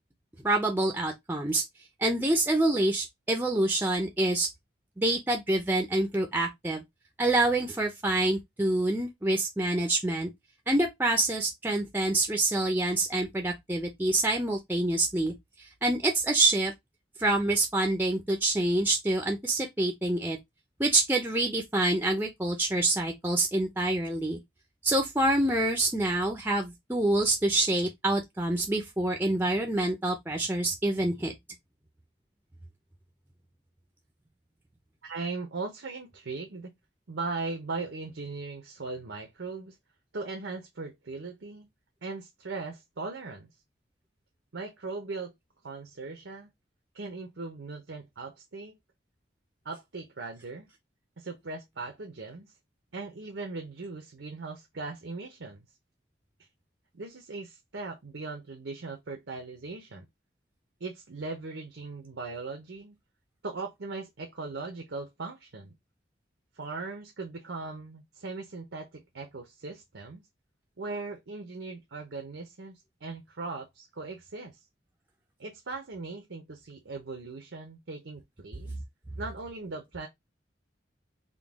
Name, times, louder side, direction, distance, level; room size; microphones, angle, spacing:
voice 1, 0.4-1.6 2.0-4.5 5.0-6.8 7.2-10.3 10.7-15.3 15.8-16.7 17.2-20.4 20.8-24.4 24.8-31.3, right 2 dB, 10° right, 0.5 m, -26 dB
voice 2, 35.0-36.7 37.1-39.8 40.1-41.7 42.0-43.5 44.5-45.3 45.6-46.5 46.9-48.7 49.6-50.7 51.2-52.5 52.9-55.6 56.9-60.1 60.8-63.0 63.4-65.7 66.6-70.2 70.8-74.6 75.4-78.7 79.2-80.1, right 3 dB, 90° right, 0.8 m, -39 dB
3.8 x 2.2 x 3.4 m
head